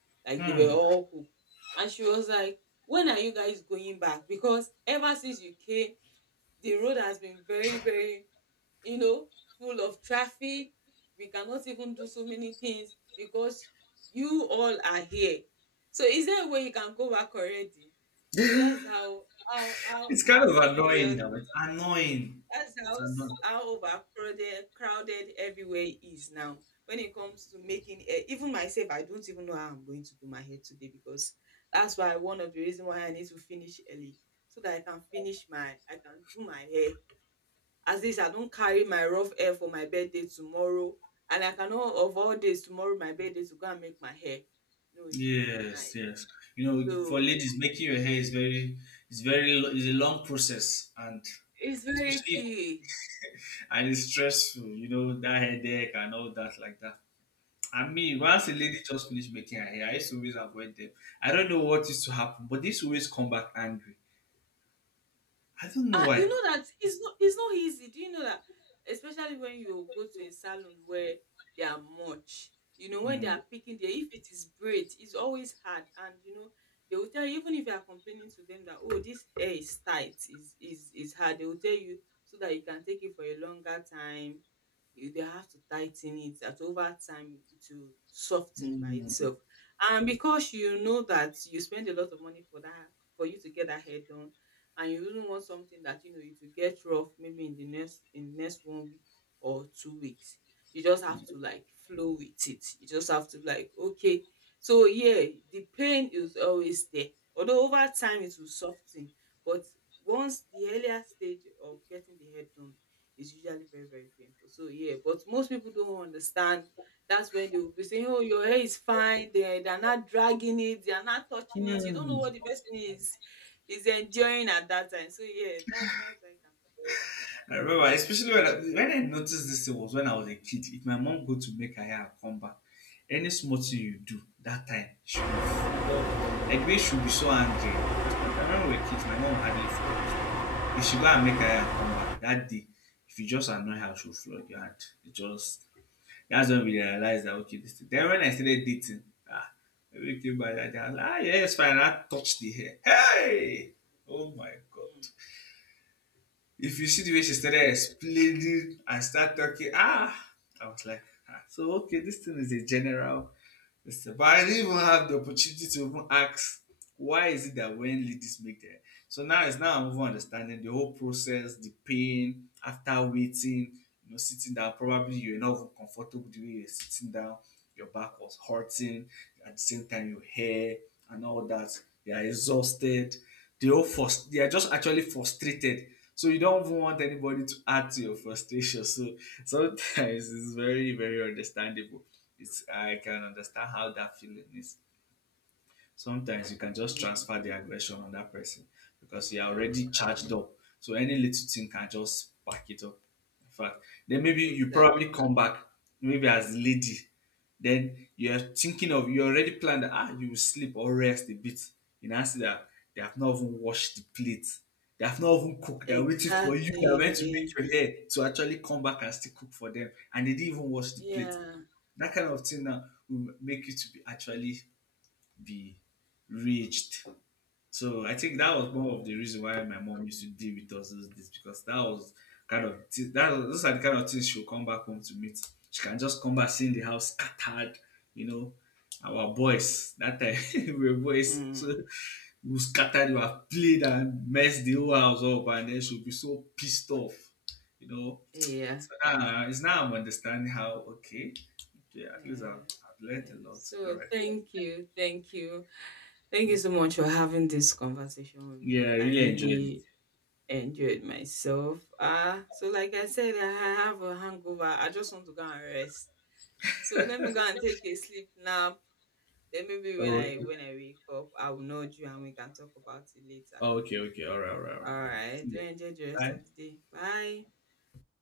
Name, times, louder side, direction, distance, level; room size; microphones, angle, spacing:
voice 1, 0.2-1.2 1.7-2.5 2.9-5.9 6.6-8.2 8.8-9.2 9.6-10.7 11.2-12.9 13.2-13.6 14.1-15.4 15.9-17.8 18.5-20.5 20.8-21.2 22.5-23.1 23.4-26.6 26.9-30.6 31.1-31.3 31.7-34.1 34.6-36.9 37.9-40.9 41.3-44.4 45.0-45.2 45.7-45.9 46.9-47.2 51.6-52.8 65.9-68.4 68.9-71.2 71.6-72.5 72.8-73.4 73.7-74.0 74.3-76.5 76.9-82.0 82.3-84.4 85.0-85.4 85.7-87.4 87.7-87.9 88.2-89.3 89.8-92.9 93.2-94.3 94.8-96.3 96.6-97.9 98.1-99.0 99.4-100.1 100.7-101.6 101.9-104.2 104.6-107.1 107.4-109.1 109.5-109.6 110.1-112.7 113.2-114.1 114.6-116.6 117.1-126.3 126.8-127.1 154.9-155.1 196.9-197.2 199.1-199.8 200.1-200.3 204.7-204.8 215.9-217.5 221.0-221.6 228.3-228.4 241.3-241.7 248.3-248.8 252.2-252.6 253.1-253.3 253.7-259.8 260.5-266.0 266.9-268.7 269.5-272.5 272.9-273.6 274.8-277.4, right 3 dB, 50° right, 1.0 m, -32 dB
voice 2, 18.3-19.0 19.5-22.4 23.0-23.4 45.1-46.3 46.6-51.4 52.1-52.4 52.9-57.0 57.7-63.9 65.6-66.3 70.2-70.3 73.0-73.4 88.6-89.3 118.5-118.6 121.5-122.2 125.7-126.1 126.8-132.5 132.8-140.3 140.7-142.7 143.2-145.6 146.1-149.5 149.9-153.7 154.1-154.9 155.2-155.6 156.6-160.3 160.6-161.0 161.3-163.3 163.9-166.6 167.0-173.7 174.1-177.4 177.8-185.9 186.2-192.0 192.4-194.7 196.0-198.6 199.1-200.5 200.8-202.9 203.6-205.7 206.0-207.0 207.6-211.7 212.0-212.7 213.0-214.6 215.0-221.3 222.0-224.6 225.4-225.7 226.3-227.1 227.7-232.1 232.5-237.8 238.2-238.5 239.0-247.2 247.5-247.6 247.8-248.5 249.0-251.4 251.9-254.3 258.6-259.7 266.6-267.4 270.0-270.5 273.6-275.6 276.1-276.4, left 5 dB, 50° left, 0.4 m, -30 dB
sound 1, 135.1-142.2, equal, 15° left, 1.9 m, -31 dB
3.9 x 2.1 x 4.2 m
head